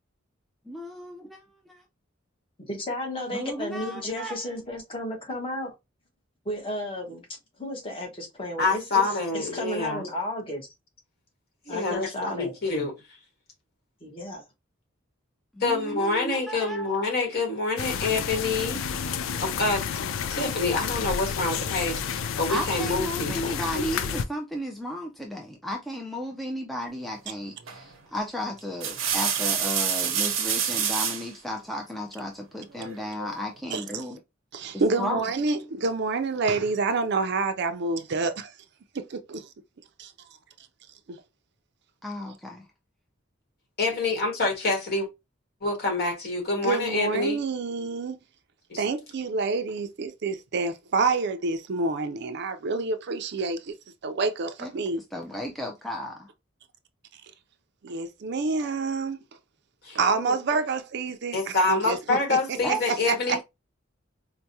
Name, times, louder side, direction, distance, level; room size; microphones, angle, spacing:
voice 1, 0.7-1.4 1.6-1.8 3.3-4.5 15.5-16.9 22.5-34.2 35.0-35.2 42.0-42.6 54.6-54.7 55.1-56.3 62.6-62.8, left 1 dB, ahead, 0.5 m, -34 dB
voice 2, 2.6-5.7 6.4-7.2 7.6-10.7 11.7-12.5 14.0-14.4, left 1 dB, 30° left, 1.2 m, -33 dB
voice 3, 8.6-10.0 11.7-12.9 15.6-18.8 19.4-19.9 20.3-23.9 43.8-45.1 45.6-47.4 48.7-48.8 59.8-60.3 61.3-63.4, left 3 dB, 55° left, 1.6 m, -27 dB
sound 1, 17.8-24.2, left 7 dB, 90° left, 0.4 m, -30 dB
industrial welding med, 27.7-28.0 28.6-31.3 32.8-33.4, right 8 dB, 90° right, 0.7 m, -27 dB
voice 4, 33.7-34.0 34.5-38.3 39.3-39.4 40.0-40.1 41.1-41.2 46.6-48.2 48.8-53.7 54.0-55.0 57.8-59.2 59.9-62.6 62.9-63.4, right 4 dB, 60° right, 0.5 m, -28 dB
4.6 x 2.2 x 2.7 m
head